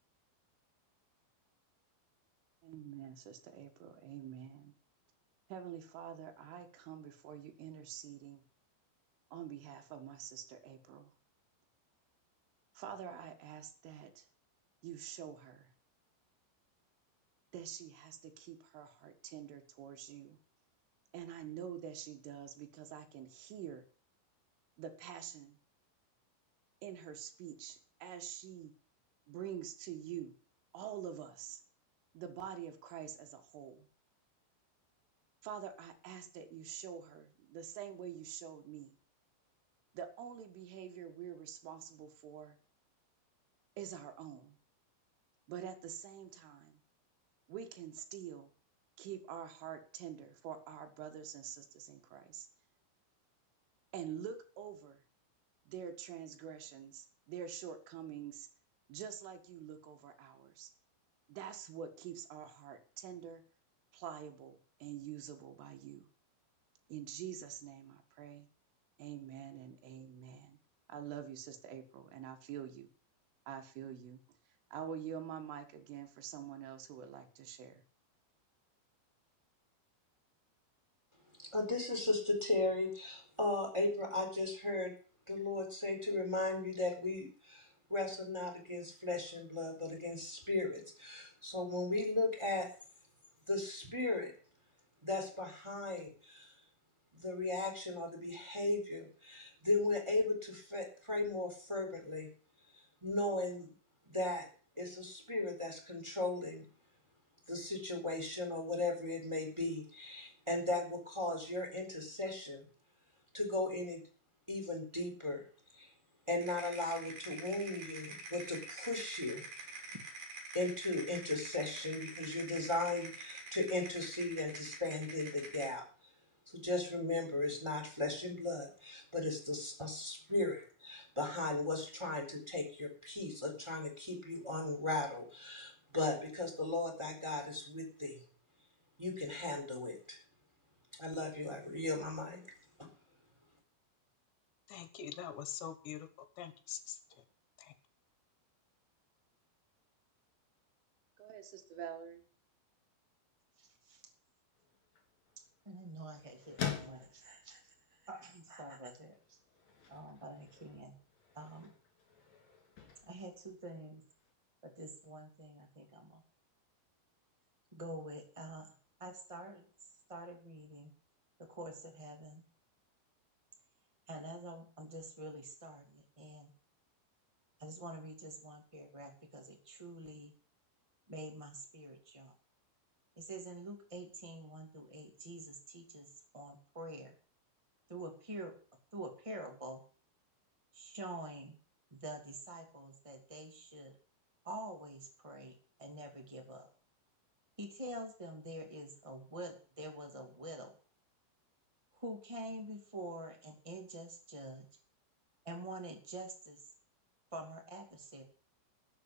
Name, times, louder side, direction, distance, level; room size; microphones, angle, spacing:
voice 1, 2.6-4.7 5.5-8.4 9.3-11.1 12.8-14.2 14.8-15.7 17.5-20.4 21.1-23.8 24.8-25.6 26.8-28.7 29.3-30.4 30.7-31.6 32.2-33.9 35.4-39.0 39.9-42.6 43.8-44.6 45.5-46.8 47.5-48.5 49.0-52.5 53.9-55.0 55.7-58.5 58.9-60.7 61.3-63.4 63.9-66.0 66.9-68.5 69.0-70.6 70.9-72.9 73.5-74.2 74.7-77.8 151.2-152.2, right 9 dB, 75° right, 4.1 m, -46 dB
voice 2, 81.4-84.9 85.3-92.7 93.5-94.3 95.0-96.5 97.1-102.3 103.0-103.7 104.0-104.5 104.8-106.6 107.5-112.7 113.3-114.0 114.5-115.5 115.7-115.9 116.3-119.4 120.5-125.8 126.5-138.2 139.0-140.2 141.0-142.4 142.8-142.9, left 2 dB, 5° right, 3.5 m, -36 dB
sound 1, 116.4-125.8, right 3 dB, 50° right, 5.7 m, -47 dB
voice 3, 144.7-146.1 146.4-147.0 147.6-147.7, left 10 dB, 70° left, 3.1 m, -44 dB
voice 4, 153.6-154.0 155.6-159.4 159.9-160.9 161.3-161.7 163.0-164.0 164.6-166.2 167.7-168.7 169.0-169.7 170.1-170.9 171.4-172.4 174.1-176.5 177.6-180.3 181.1-182.3 183.1-186.1 186.3-187.1 187.9-188.5 188.9-189.8 190.7-191.6 191.9-194.0 194.4-196.7 197.6-200.7 201.9-204.7 205.4-206.6 207.3-208.2, right 1 dB, 25° right, 0.7 m, -47 dB
sound 2, 154.5-164.3, left 8 dB, 40° left, 3.7 m, -48 dB
12.5 x 7.7 x 8.7 m
omnidirectional pair, 5.9 m